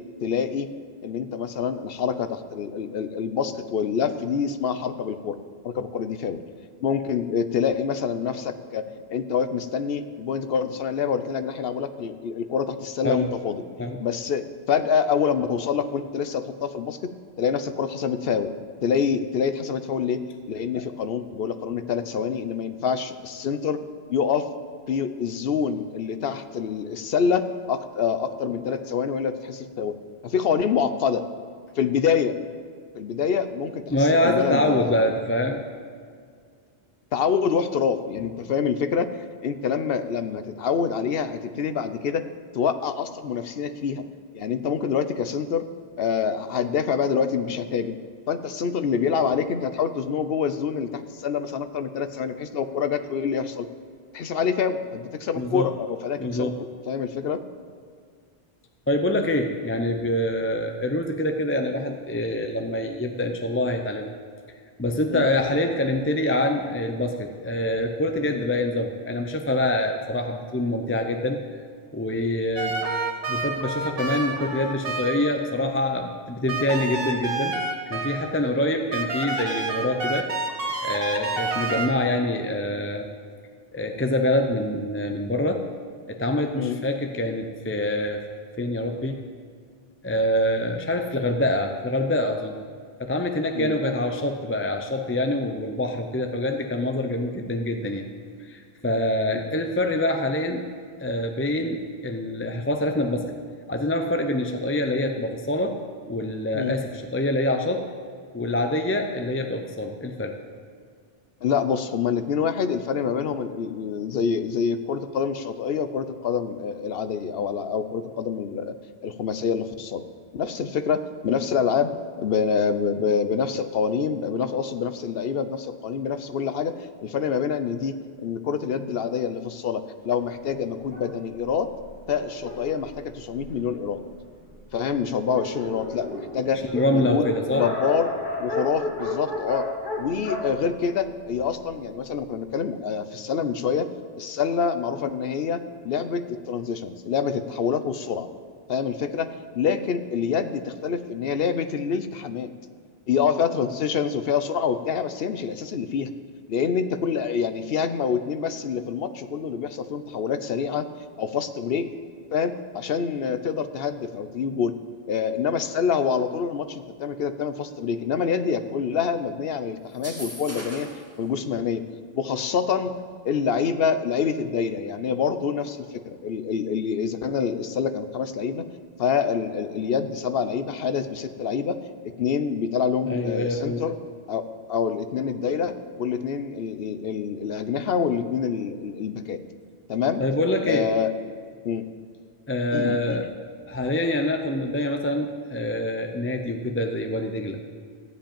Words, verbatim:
تلاقي ان انت مثلا الحركه تحت الباسكت واللف دي اسمها حركه بالكوره، حركه بالكوره دي فاول. ممكن تلاقي مثلا نفسك انت واقف مستني البوينت جارد صانع اللعبه والاثنين اجنحه يلعبوا لك الكوره تحت السله وانت فاضي، بس فجاه اول لما توصل لك وانت لسه هتحطها في الباسكت تلاقي نفسك الكوره اتحسبت فاول. تلاقي تلاقي اتحسبت فاول ليه؟ لان في قانون بيقول لك قانون الثلاث ثواني ان ما ينفعش السنتر يقف في الزون اللي تحت السله اكتر من ثلاث ثواني والا تتحسب فاول. ففي قوانين معقده في البدايه في البدايه ممكن تحسب. ما هي عايزه تعود بقى، فاهم؟ تعود واحتراف، يعني انت فاهم الفكره. انت لما لما تتعود عليها هتبتدي بعد كده توقع اصلا منافسينك فيها. يعني انت ممكن دلوقتي كسنتر آه هتدافع بقى دلوقتي مش هتهاجم، فانت السنتر اللي بيلعب عليك انت هتحاول تزنقه جوه الزون اللي تحت السله مثلا اكتر من ثلاث ثواني، بحيث لو الكوره جت له ايه اللي يحصل؟ تحسب عليه فاول، انت تكسب الكوره او فلاك يكسب. فاهم الفكره؟ طيب بقول لك ايه، يعني الرولز كده كده يعني الواحد إيه لما يبدا ان شاء الله هيتعلمها. بس انت حاليا كلمتني عن الباسكت، كرة اليد بقى نظام. انا بشوفها بقى بصراحه بتكون ممتعه جدا، وبشوفها كمان كرة اليد الشاطئيه بصراحه بتمتعني جدا جدا. كان في حتى من قريب كان في زي مباراه كده كانت مجمعه يعني كذا بلد من من بره اتعملت، مش فاكر كانت في فين يا ربي، مش عارف، في الغردقه في الغردقه اظن كانت عملت هناك يعني، وكانت على الشط بقى على الشط يعني والبحر وكده، فبجد كان منظر جميل جدا جدا يعني. فالفرق بقى حاليا بين خلاص عرفنا الباسكت، عايزين نعرف الفرق بين الشاطئيه اللي هي تبقى في الصاله والاسف الشاطئيه اللي هي على الشط والعاديه اللي هي بتبقى في الصاله، ايه الفرق؟ لا بص، هما الاثنين واحد. الفرق ما بينهم زي زي كرة القدم الشاطئية وكرة القدم العادية او او كرة القدم الخماسية اللي في الصالة، نفس الفكرة بنفس الالعاب بنفس القوانين بنفس اقصد بنفس اللعيبة بنفس القوانين بنفس كل حاجة. الفرق ما بينها ان دي ان كرة اليد العادية اللي في الصالة لو محتاجة مجهود بدني ايراد، فالشاطئية محتاجة تسعمية مليون ايراد، فاهم؟ مش أربعة وعشرين ايراد، لا محتاجة رملة وكده جبار وخرافي بالظبط. اه وغير كده هي اصلا يعني مثلا لما كنا بنتكلم في السله من شويه، السله معروفه ان هي لعبه الترانزيشنز، لعبه التحولات والسرعه، فاهم الفكره؟ لكن اليد تختلف ان هي لعبه الالتحامات. هي اه فيها ترانزيشنز وفيها سرعه وبتاع، بس هي مش الاساس اللي فيها، لان انت كل يعني في هجمه او اتنين بس اللي في الماتش كله اللي بيحصل فيهم تحولات سريعه او فاست بريك، فاهم؟ عشان تقدر تهدف او تجيب جول. آه انما السله هو على طول الماتش انت بتعمل كده، بتعمل فاست بريك. انما اليد هي كلها مبنيه على الالتحامات والقوه البدنيه والجسمانيه، وخاصه اللعيبه لعيبه الدايره. يعني برضه نفس الفكره، اللي اذا كان السله كانت خمس لعيبه فاليد سبع لعيبه، حارس بست لعيبه، اثنين بيطلع لهم سنتر او او الاثنين الدايره، والاثنين الاجنحه، والاثنين الباكات، تمام؟ طيب بقول لك ايه، آه آه حاليا يعني انا كنت متضايق مثلا آه نادي وكده زي وادي دجله،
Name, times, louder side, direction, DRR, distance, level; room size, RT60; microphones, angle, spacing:
voice 1, 0.2-0.7 1.0-5.4 5.6-6.4 6.8-13.6 14.0-17.1 17.4-18.5 18.8-24.5 24.9-30.0 30.2-31.2 31.8-32.4 32.9-34.9 37.1-39.1 39.4-42.2 42.5-44.0 44.3-45.6 46.0-48.0 48.3-53.7 54.1-56.5 56.9-57.4 65.1-65.3 68.3-68.4 72.6-72.7 86.6-86.8 93.5-93.7 99.3-99.4 106.5-106.7 111.4-118.7 119.0-120.0 120.3-121.9 122.2-131.7 132.1-134.0 134.7-136.7 136.9-138.1 138.4-139.7 140.0-143.9 144.2-148.3 148.7-152.5 153.1-156.1 156.5-160.9 161.2-161.9 162.3-164.7 165.1-170.9 171.2-171.8 172.1-173.0 173.2-178.7 179.0-181.8 182.2-184.0 184.3-189.4 189.9-190.2 190.6-191.1 191.6-191.9 192.7-193.3, left 7 dB, 70° left, 11 dB, 0.8 m, -26 dB
voice 2, 33.9-35.6 55.4-55.7 56.2-56.5 58.9-64.1 64.8-71.4 71.9-72.8 73.3-77.5 77.9-80.3 80.8-83.1 83.7-85.6 86.1-88.3 88.6-89.2 90.0-92.6 93.0-98.0 98.4-100.7 101.0-103.3 103.7-105.8 106.1-107.9 108.3-110.4 136.7-137.7 183.0-183.8 190.2-190.9 192.5-193.3 193.7-197.6, left 1 dB, 15° left, 5 dB, 0.5 m, -25 dB
sound 1, 72.6-75.5 76.5-78.5 78.9-81.9, right 3 dB, 60° right, 1.4 m, -29 dB
Dog, 130.8-133.8 134.5-134.6 134.9-135.0 135.2-141.6, left 2 dB, 50° left, 2.1 m, -33 dB
sound 2, 169.9-171.1, equal, 15° right, 2.1 m, -38 dB
14.5 x 5.1 x 8.7 m, 2.1 s
omnidirectional pair, 1.0 m